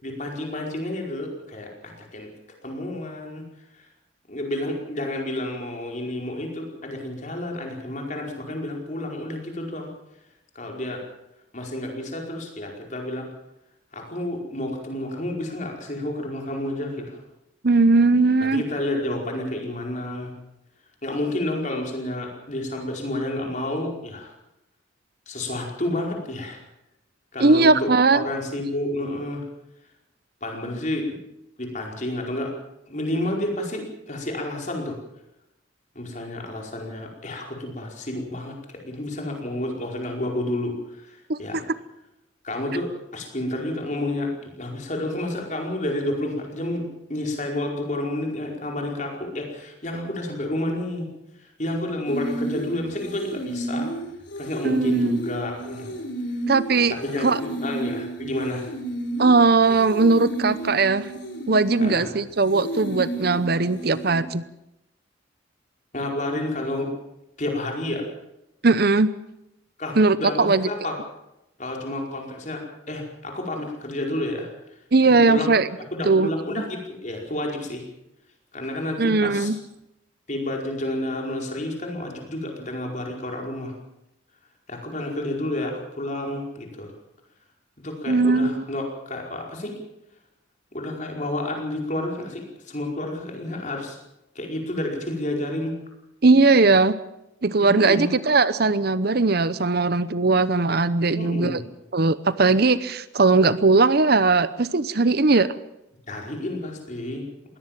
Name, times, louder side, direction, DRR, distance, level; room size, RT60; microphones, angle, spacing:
voice 1, 0.0-2.3 2.6-3.4 3.8-3.9 4.3-9.9 10.5-11.0 11.5-13.3 13.9-17.2 18.4-20.3 21.0-24.3 25.3-26.6 27.3-29.4 30.4-31.2 31.6-32.5 32.9-35.0 35.9-38.6 38.8-41.7 42.4-51.1 51.4-53.9 54.4-56.0 56.3-56.4 56.9-58.7 61.8-62.1 65.9-66.9 67.4-68.1 69.8-71.0 71.6-74.5 75.0-75.6 75.9-77.8 78.5-79.6 80.3-83.7 84.7-86.9 87.8-89.7 90.7-94.0 94.3-95.7 97.6-98.1 101.1-101.6 106.1-107.2, left 1 dB, 40° left, 1 dB, 4.9 m, -30 dB
voice 2, 17.6-18.6 27.4-28.2 41.3-41.6 54.6-55.2 56.5-56.9 57.2-57.4 59.2-61.0 61.5-64.4 68.6-69.1 70.0-70.7 74.9-75.7 76.0-76.3 79.0-79.6 88.1-88.5 96.2-97.0 97.4-101.6 101.9-105.5, right 3 dB, 50° right, 15 dB, 0.8 m, -19 dB
sound 1, 52.1-64.2, right 2 dB, 60° left, 3.6 m, -32 dB
21.5 x 17.5 x 7.5 m, 0.87 s
head